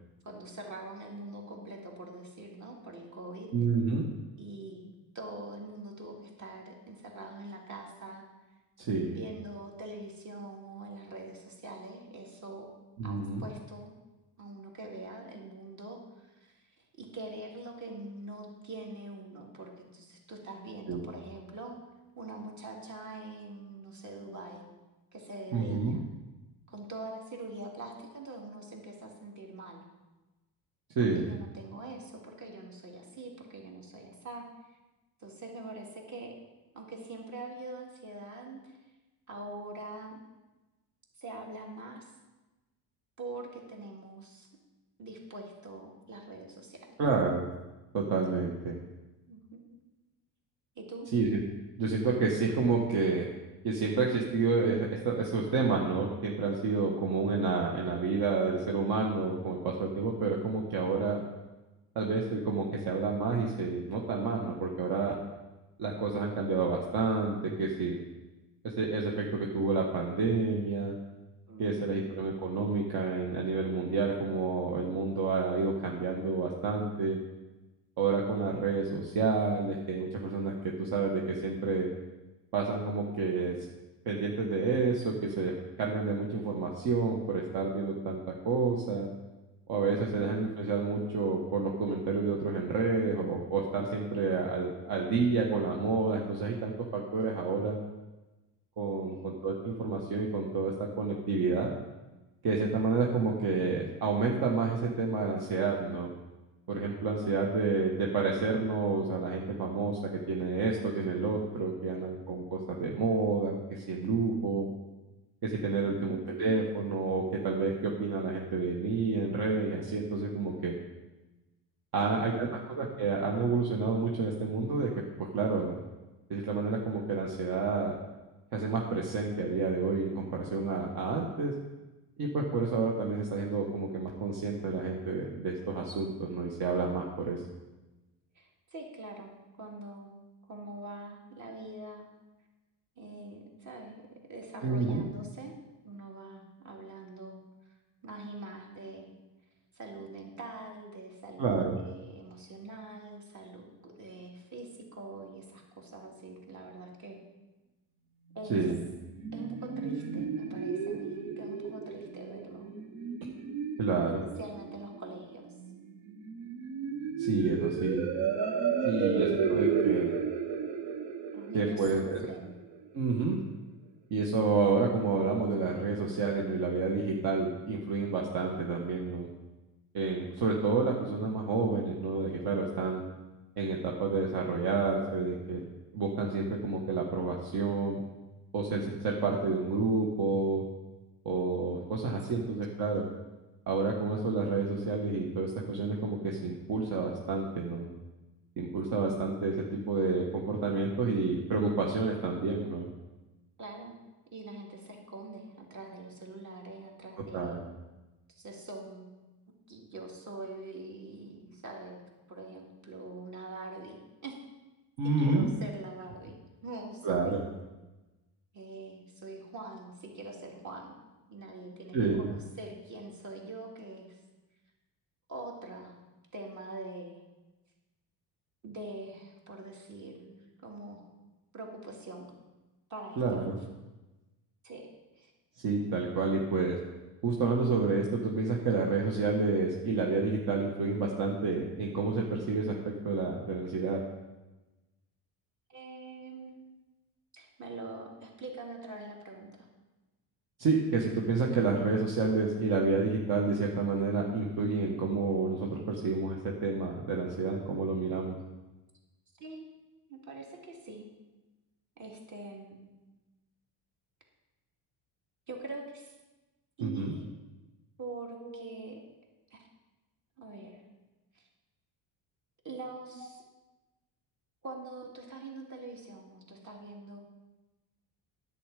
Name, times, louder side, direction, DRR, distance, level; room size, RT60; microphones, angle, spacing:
voice 1, 0.2-3.5 4.4-4.9 5.1-8.3 9.1-12.7 13.0-13.9 14.4-16.6 17.0-21.8 22.1-24.7 25.1-26.0 26.7-29.8 31.0-34.5 35.2-36.3 36.7-38.8 39.3-40.2 41.2-42.1 43.2-44.5 45.0-47.0 49.3-49.8 50.8-51.1 71.5-72.0 89.8-90.2 94.8-95.0 99.1-99.3 111.9-112.0 115.8-116.2 122.0-122.7 138.3-139.3 139.6-140.1 140.5-142.1 143.0-145.5 145.8-147.4 148.0-149.1 149.7-157.2 158.3-158.7 159.3-162.7 164.4-165.5 169.0-169.3 171.3-172.5 203.6-204.0 204.3-207.6 208.3-209.1 209.7-212.0 212.3-214.4 215.0-216.4 216.6-217.5 218.5-221.0 221.3-224.2 225.3-226.0 226.3-227.2 228.6-230.3 230.6-231.1 231.5-232.3 232.9-233.5 234.6-234.9 235.2-235.3 245.7-246.6 247.3-249.7 259.4-259.7 260.1-261.0 262.0-262.8 265.5-266.1 266.8-267.3 268.0-269.0 269.5-269.6 270.4-270.8 271.3-271.5 272.6-273.4 274.6-277.2, right 2 dB, 40° right, 0 dB, 2.7 m, -44 dB
voice 2, 3.5-4.1 8.8-9.2 13.0-13.4 20.9-21.1 25.5-26.0 30.9-31.4 47.0-47.5 47.9-48.8 51.1-51.4 51.8-53.3 53.6-61.2 61.9-65.2 65.8-68.0 68.8-70.9 71.6-77.2 78.0-81.9 82.5-83.5 84.0-88.2 88.4-89.1 89.7-97.8 98.8-101.7 102.4-106.1 106.7-114.7 115.4-120.7 121.9-124.9 125.2-125.7 126.3-127.9 128.5-131.5 132.2-137.4 144.6-145.1 151.4-151.8 158.5-158.8 163.8-164.2 167.2-168.1 168.8-170.1 171.5-172.2 172.9-173.4 174.1-179.3 179.9-183.0 183.6-185.6 185.9-188.0 188.5-190.6 191.2-193.0 193.7-197.9 198.6-202.9 207.3-207.6 215.0-215.5 217.0-217.4 221.9-222.3 233.2-233.6 235.6-236.8 237.2-244.0 250.6-258.4 266.8-267.1 268.4-268.6, right 4 dB, 60° right, -1 dB, 1.5 m, -29 dB
Angry Planet, 158.8-172.8, right 7 dB, 80° right, 1.2 m, -33 dB
10.0 x 8.9 x 4.9 m, 1.1 s
cardioid pair, 100°, 44 cm